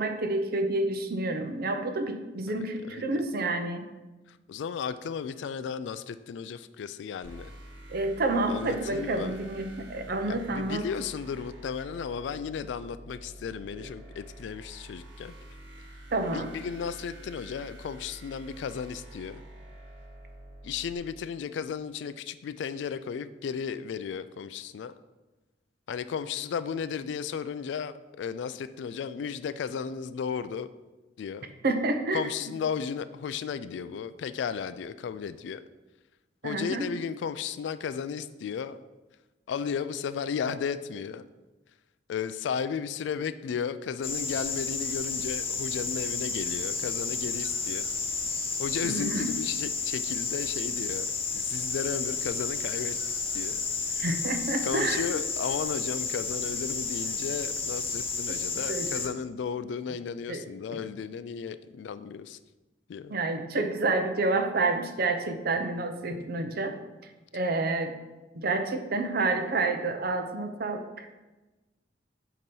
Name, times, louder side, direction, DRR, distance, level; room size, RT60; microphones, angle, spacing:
voice 1, 0.0-3.9 7.9-10.8 13.8-13.9 16.1-16.5 31.6-32.2 36.4-36.9 48.8-49.3 54.0-55.2 58.3-58.4 58.7-59.0 60.3-60.4 63.1-66.7 67.3-67.9 68.3-71.1, right 2 dB, 55° right, 6 dB, 0.7 m, -29 dB
voice 2, 2.5-3.2 4.3-7.5 8.5-9.4 10.3-15.3 16.3-19.4 20.6-24.9 25.9-30.7 31.2-31.5 32.1-35.6 36.4-38.8 39.5-41.3 42.1-47.9 48.6-53.0 53.3-53.6 54.6-62.4 62.9-63.1, left 6 dB, 70° left, 13 dB, 0.3 m, -34 dB
sound 1, 7.2-20.9, right 1 dB, 30° right, 1.4 m, -47 dB
sound 2, 44.0-59.1, left 4 dB, 30° left, 0.9 m, -31 dB
8.2 x 2.9 x 5.3 m, 1.1 s
head